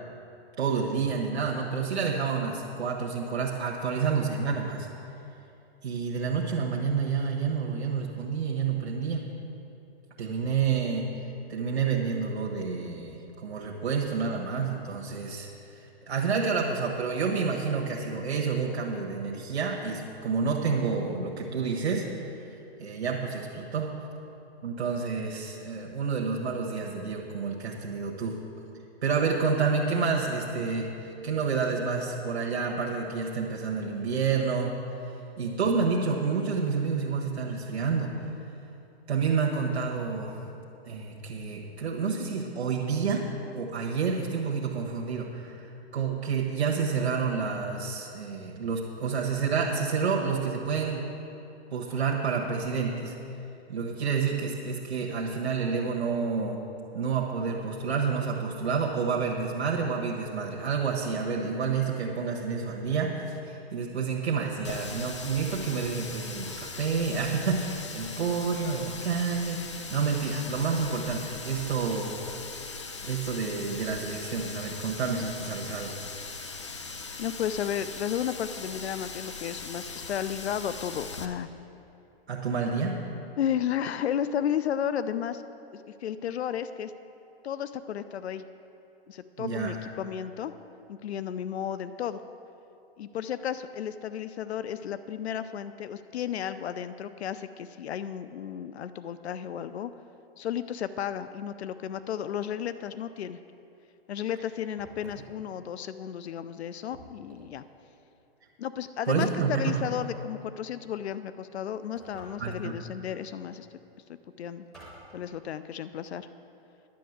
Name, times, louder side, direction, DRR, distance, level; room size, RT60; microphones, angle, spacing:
voice 1, 0.6-4.9 5.8-9.3 10.2-11.1 11.5-22.1 22.8-23.9 24.6-28.4 29.0-34.7 35.0-38.1 39.1-40.4 40.9-51.0 51.7-53.2 53.7-56.6 56.9-72.1 73.0-76.0 82.3-83.0 89.4-89.7 109.1-109.8 112.4-112.7, right 5 dB, 85° right, -1 dB, 1.5 m, -29 dB
Water tap faucet, 64.6-81.3, left 4 dB, 30° left, 0.4 m, -40 dB
voice 2, 77.2-81.5 83.4-85.4 85.7-86.9 87.4-88.4 89.1-90.5 90.9-92.2 93.0-99.9 100.4-103.4 104.1-107.6 108.6-113.7 114.4-114.7 115.1-116.3, left 9 dB, 85° left, 13 dB, 0.6 m, -33 dB
piece of wood thrown or dropped, 104.8-105.5 106.9-107.6 109.7-110.4 112.0-112.7 114.7-115.2, right 1 dB, ahead, 0.7 m, -50 dB
10.5 x 6.5 x 8.0 m, 2.9 s
hypercardioid pair, 175°, 31 cm